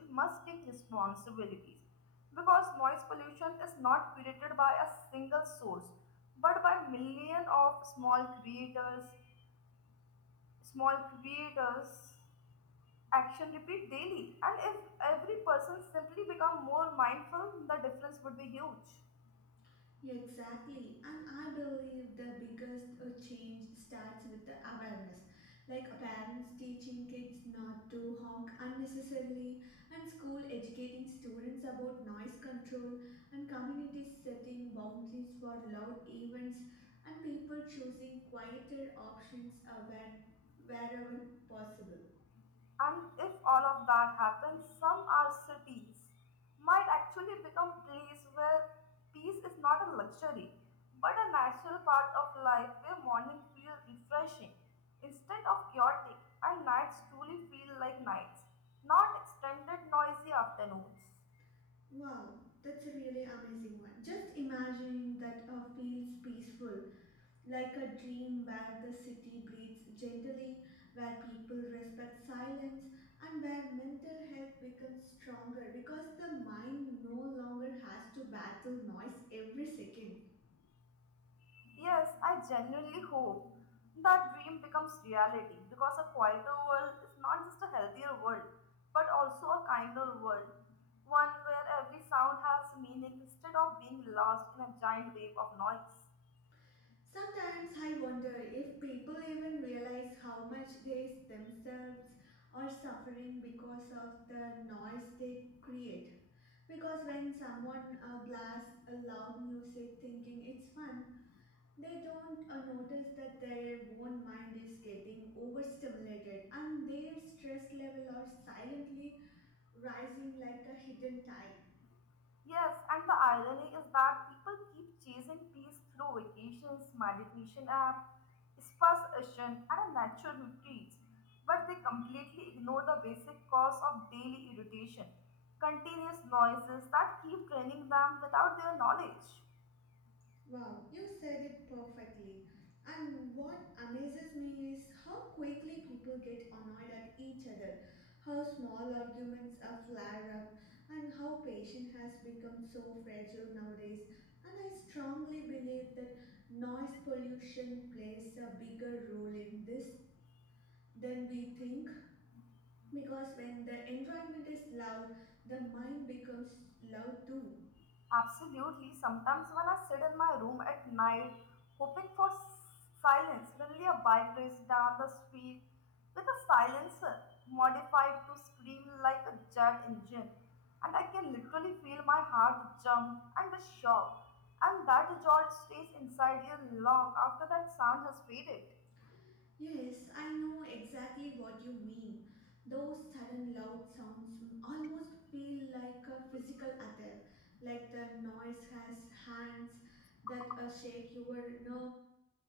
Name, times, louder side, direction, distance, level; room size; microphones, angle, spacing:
voice 1, 0.0-1.6 2.3-5.8 6.4-9.1 10.7-11.9 13.1-18.8 42.8-45.8 46.6-48.7 49.2-50.5 51.0-54.5 55.0-56.1 56.4-58.3 58.8-60.9 81.8-83.4 84.0-88.5 88.9-90.5 91.1-93.2 93.4-95.8 122.5-125.7 126.0-128.0 128.8-130.8 131.5-133.2 133.5-135.1 135.6-139.1 168.1-171.3 171.8-172.4 173.0-175.5 176.2-177.2 177.5-180.3 180.8-184.1 184.6-188.6, left 7 dB, 80° left, 0.4 m, -35 dB
voice 2, 20.0-40.2 40.6-41.2 41.5-42.0 61.9-80.2 96.5-111.1 111.8-121.5 140.5-159.9 160.9-162.0 162.9-167.5 189.0-189.2 189.6-201.9, right 1 dB, 45° left, 2.1 m, -46 dB
5.5 x 4.8 x 5.3 m
head